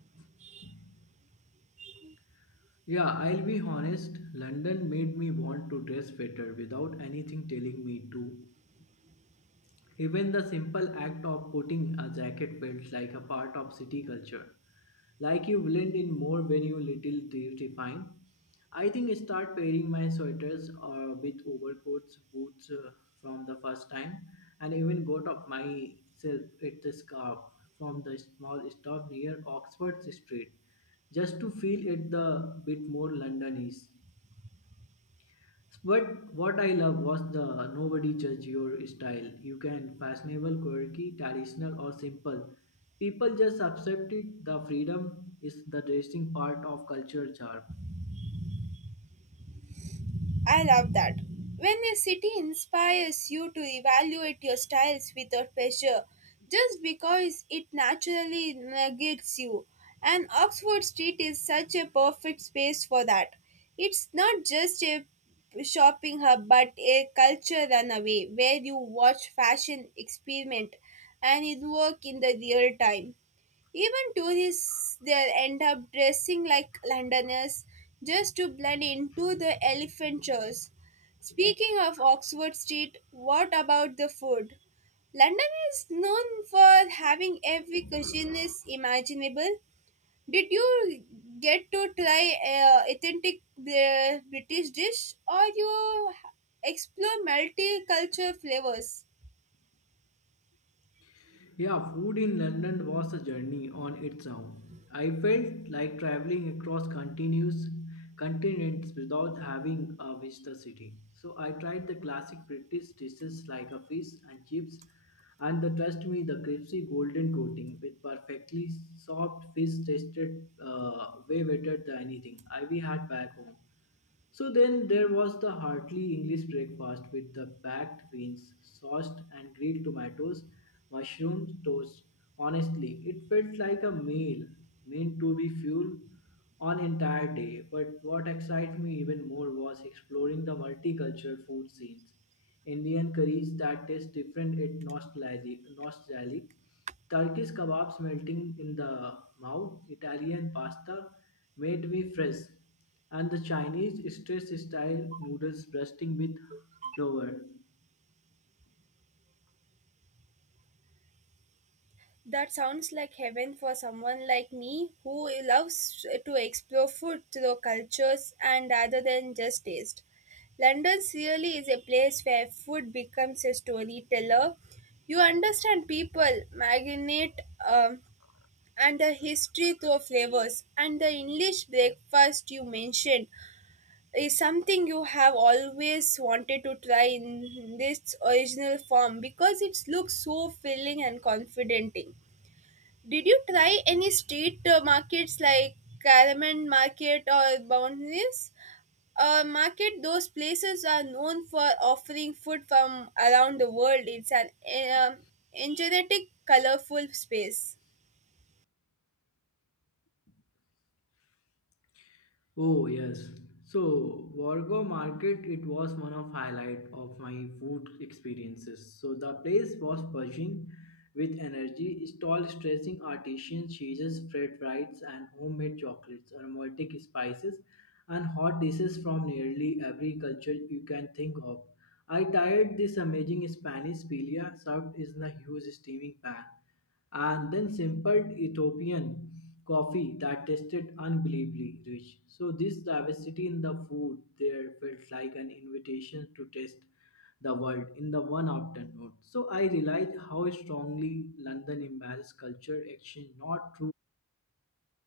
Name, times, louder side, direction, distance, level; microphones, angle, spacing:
voice 1, 1.8-2.1 47.8-48.7 49.8-56.0 56.5-59.6 60.0-63.3 63.8-65.0 65.5-70.7 71.0-73.1 73.7-74.6 75.0-77.5 78.0-80.6 81.4-84.5 85.1-89.6 90.3-96.2 96.6-98.9 156.8-157.0 162.3-169.9 170.6-174.5 175.1-177.3 177.6-178.0 178.8-183.5 184.1-192.1 193.1-195.7 196.0-198.8 199.2-205.2 205.5-207.6, right 4 dB, 30° right, 1.7 m, -26 dB
voice 2, 2.9-8.5 10.0-14.5 15.2-18.2 18.7-22.9 23.2-26.0 26.2-27.5 27.8-30.5 31.1-33.9 35.8-42.6 43.0-47.7 87.8-88.5 101.4-111.0 111.2-114.9 115.4-123.6 124.3-128.5 128.8-130.5 130.9-132.0 132.4-136.1 136.6-142.1 142.7-146.5 147.1-151.2 151.6-152.6 153.1-156.6 157.0-157.6 212.6-227.6 228.1-231.7 232.1-236.6 237.1-242.1 242.4-246.8 247.4-253.9, left 2 dB, 70° left, 4.2 m, -33 dB
head